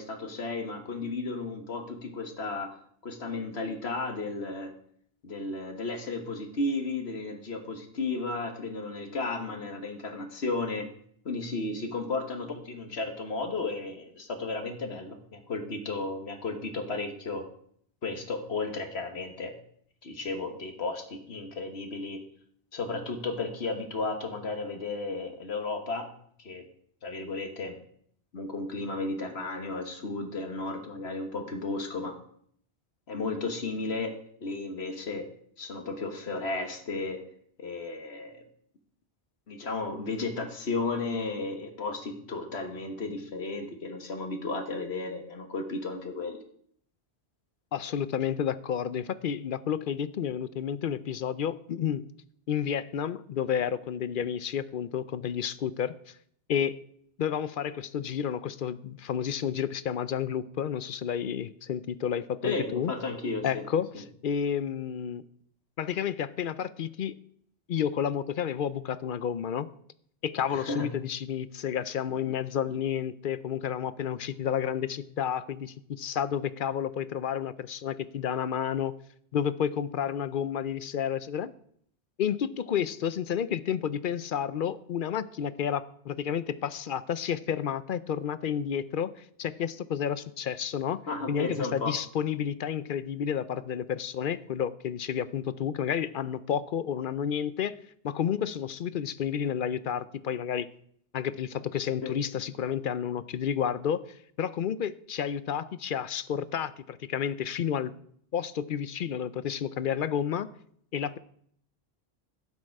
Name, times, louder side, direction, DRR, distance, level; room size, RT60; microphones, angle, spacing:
voice 1, 0.0-2.8 3.0-4.7 5.2-10.9 11.3-17.4 18.0-19.5 20.0-22.2 22.7-26.1 26.4-26.6 27.0-27.8 28.3-32.2 33.1-35.3 35.6-37.2 37.6-38.4 39.5-46.4 62.4-63.6 63.9-64.0 70.5-71.0 91.1-92.0 102.0-102.2, left 3 dB, 75° left, 6 dB, 1.7 m, -34 dB
voice 2, 47.7-52.1 52.5-55.9 56.5-56.8 57.2-62.9 63.4-65.2 65.8-67.2 67.7-69.7 70.2-78.9 79.3-81.5 82.2-91.0 91.3-97.8 98.0-100.7 101.1-107.9 108.3-110.5 110.9-111.2, left 8 dB, 60° left, 15 dB, 0.7 m, -31 dB
12.0 x 8.8 x 4.7 m, 0.64 s
omnidirectional pair, 1.1 m